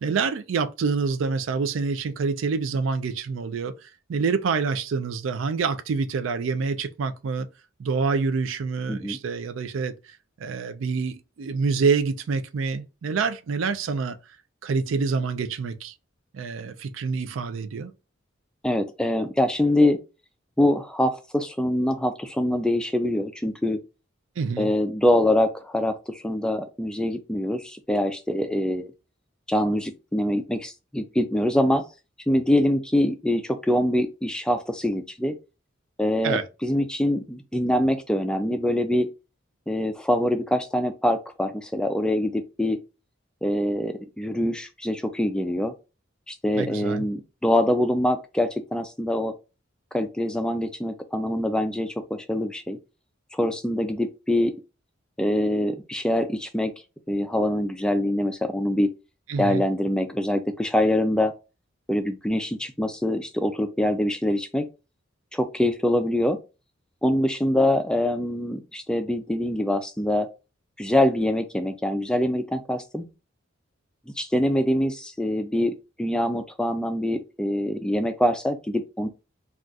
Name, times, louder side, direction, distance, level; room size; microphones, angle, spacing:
voice 1, 0.0-3.7 4.1-7.5 7.8-9.9 10.4-14.2 14.6-15.9 16.3-17.9 24.4-24.7 36.2-36.4 46.6-47.0 59.3-59.6, right 5 dB, 80° right, 0.4 m, -26 dB
voice 2, 18.6-20.0 20.6-23.8 24.6-28.9 29.5-31.8 32.3-35.3 36.0-39.1 39.7-42.8 43.4-45.7 46.3-49.3 49.9-52.8 53.3-54.5 55.2-56.7 57.1-58.9 59.4-61.3 61.9-64.7 65.3-66.4 67.0-70.3 70.8-73.0 74.2-79.1, left 1 dB, 5° left, 0.3 m, -24 dB
2.4 x 2.4 x 3.8 m
head